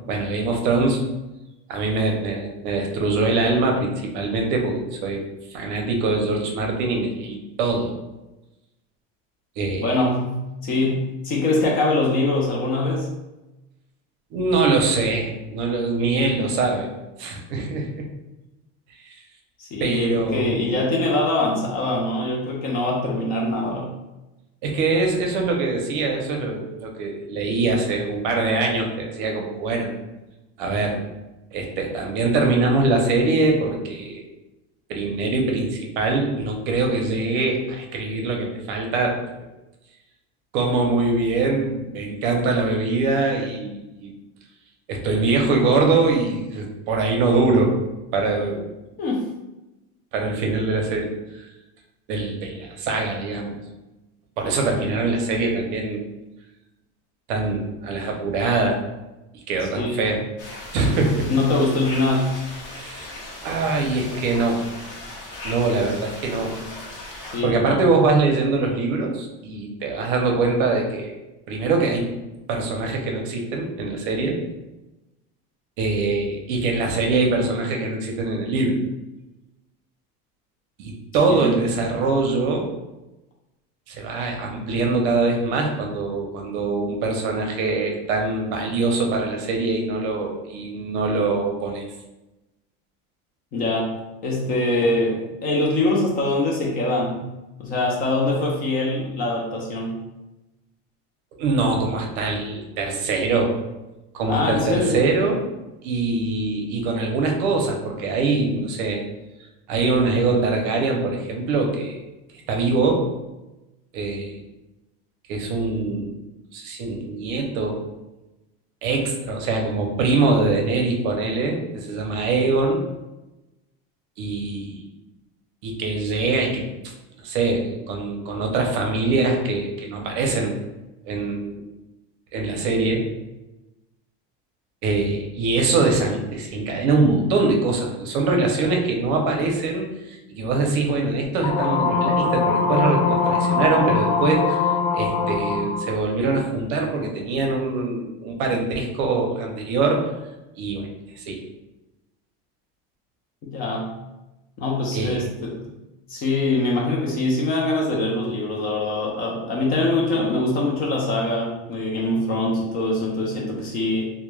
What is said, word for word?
Bueno, Game of Thrones a mí me, me- me destruyó el alma principalmente porque soy fanático de George Martin y me leí todo. Eh, Bueno, sí, ¿sí crees que acabe los libros alguna vez? no lo sé, no lo- ni él lo sabe. Sí, yo creo que, y ya Pero tiene edad avanzada, ¿no? Yo creo que no va a terminar nada. es que es, eso es lo que decía, eso es lo, lo que leí hace un par de años, que decía como, bueno, a ver, este, también terminamos la serie porque primero y principal no creo que llegue a escribir lo que me falta. Como muy bien, me encanta la bebida y, y estoy viejo y gordo y por ahí no duro para, Mm, para el final de la serie, del- de la saga, digamos. Por eso terminaron la serie también tan a las apuradas y quedó tan sí, fea. ¿no te gustó el final? Ay, es que no, no, la verdad es que no. Porque Sí, aparte vos vas leyendo los libros y te vas dando cuenta de que, primero que hay personajes que no existen en la serie, eh, y que en la serie hay personajes que no existen en el libro. Y todo el sí, desarrollo se va ampliando cada vez más cuando, cuando un personaje es tan valioso para la serie y no lo, y no lo pones. ya. Este, ¿en los libros hasta dónde se quedan? O sea, ¿hasta dónde fue fiel la adaptación? No, como hasta el tercero, como hasta Ah, ¿en el serio? tercero y, y con algunas cosas, porque hay, no sé, hay un Aegon Targaryen, por ejemplo, que, que está vivo, eh, que es un, no sé si un nieto, ex, o sea, como primo de Daenerys, ponele, que se llama Aegon, y, y que llega y que, no sé, con, con otras familias que, que no aparecen en, en la serie. Eh, y eso desen- desencadena un montón de cosas, porque son relaciones que no aparecen y que vos decís, bueno, estos estaban con los Lannister, pero después lo- los traicionaron, pero después este, se volvieron a juntar porque tenían un, un parentesco anterior y bueno, sí. Ya. No, pues Eh, este, sí, me imagino que sí, sí me dan ganas de leer los libros, la verdad. A, a mí también mucho, me gusta mucho la saga de Game of Thrones y todo eso, entonces siento que sí.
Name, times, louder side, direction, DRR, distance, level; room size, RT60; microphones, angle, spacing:
voice 1, 0.1-1.0 1.7-5.2 5.5-8.0 9.6-9.9 14.3-16.9 17.2-18.1 19.8-20.8 24.6-29.9 30.6-31.0 31.5-34.2 34.9-39.2 40.5-43.7 44.0-44.1 44.9-47.8 48.1-48.6 50.1-51.5 52.1-53.6 54.4-56.0 57.3-58.8 59.5-60.2 60.7-61.3 62.7-63.1 63.4-64.7 65.4-66.5 67.1-71.1 71.5-72.1 72.5-74.4 75.8-78.9 80.8-82.7 83.9-91.8 101.3-103.6 104.1-105.5 105.8-109.0 109.7-112.0 112.5-113.1 113.9-114.4 115.3-116.1 116.5-117.8 118.8-122.8 124.2-124.9 125.6-126.9 127.2-130.5 131.0-131.6 132.3-133.0 134.8-150.0 150.6-150.9 151.2-151.4 154.9-155.2, right 3 dB, 60° right, 1 dB, 0.6 m, -23 dB
voice 2, 9.8-13.1 19.6-23.9 49.0-49.2 54.8-54.9 59.7-60.1 61.3-62.3 67.3-67.8 81.3-81.5 93.5-93.9 94.2-97.3 97.6-99.9 104.3-105.0 153.4-154.0 154.6-155.7 156.1-164.0, left 2 dB, 30° left, -2 dB, 0.4 m, -23 dB
sound 1, 60.4-67.4, left 2 dB, 55° left, 0.8 m, -37 dB
sound 2, 141.4-145.9, left 4 dB, 85° left, 0.5 m, -22 dB
2.2 x 2.0 x 3.1 m, 1.0 s
cardioid pair, 165°, 30 cm